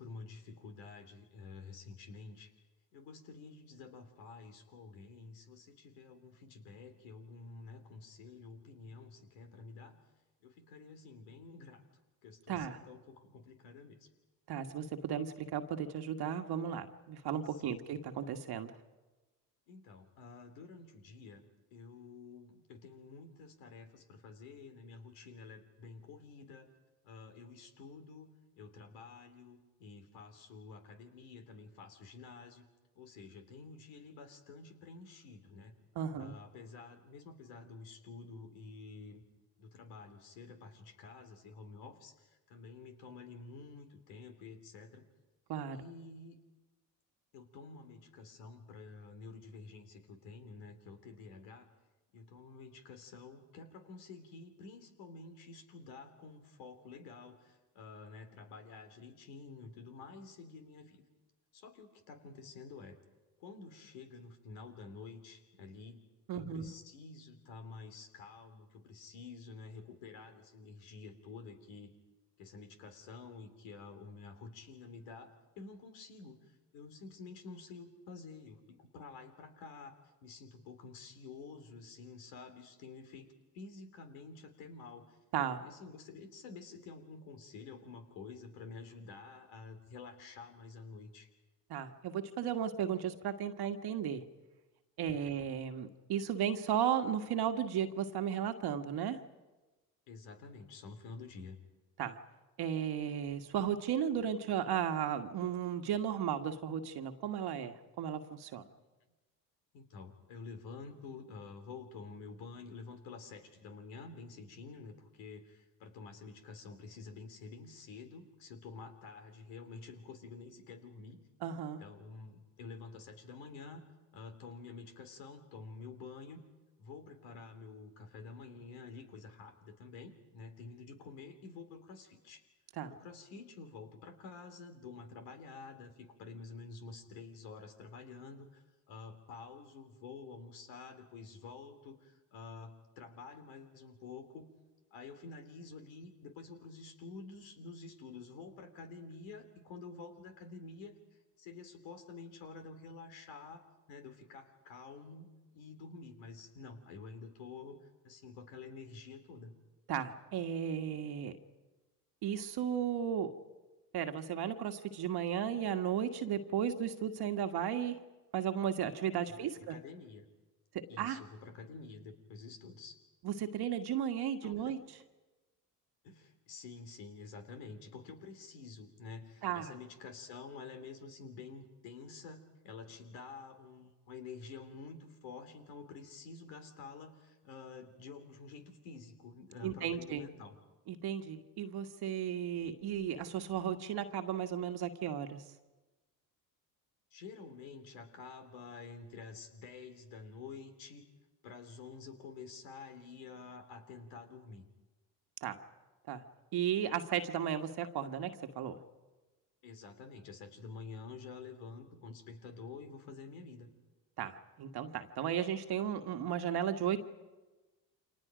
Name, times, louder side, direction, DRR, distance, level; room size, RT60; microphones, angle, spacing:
voice 1, 0.0-2.5 2.9-10.0 10.4-11.8 12.2-14.1 17.4-17.7 19.7-21.4 21.7-26.7 27.0-32.7 32.9-35.7 36.2-39.2 39.6-45.0 45.7-46.4 47.3-51.7 52.1-61.0 61.5-63.0 63.4-66.0 66.3-71.9 72.4-79.9 80.2-83.3 83.5-85.2 85.6-91.3 95.1-95.4 100.1-101.6 109.7-121.2 121.8-123.8 124.1-126.4 126.8-132.4 132.9-144.5 144.9-151.0 151.4-153.6 153.9-159.5 169.3-170.2 170.9-173.0 174.4-174.8 176.0-190.6 197.1-201.0 201.4-204.7 209.6-213.7, left 4 dB, 65° left, 7 dB, 3.3 m, -50 dB
voice 2, 12.5-12.8 14.5-18.7 35.9-36.3 45.5-45.8 66.3-66.7 85.3-85.6 91.7-94.2 95.0-99.2 102.0-102.2 102.6-108.6 121.4-121.8 132.8-132.9 159.9-161.3 162.2-163.3 163.9-168.0 168.3-169.8 171.0-171.2 173.2-174.8 179.4-179.7 189.6-190.2 190.9-195.4 205.4-205.6 206.1-206.2 206.5-208.8 214.2-217.0, right 9 dB, 50° right, 7 dB, 1.7 m, -35 dB
29.0 x 26.0 x 5.2 m, 1.2 s
hypercardioid pair, 60°, 50 cm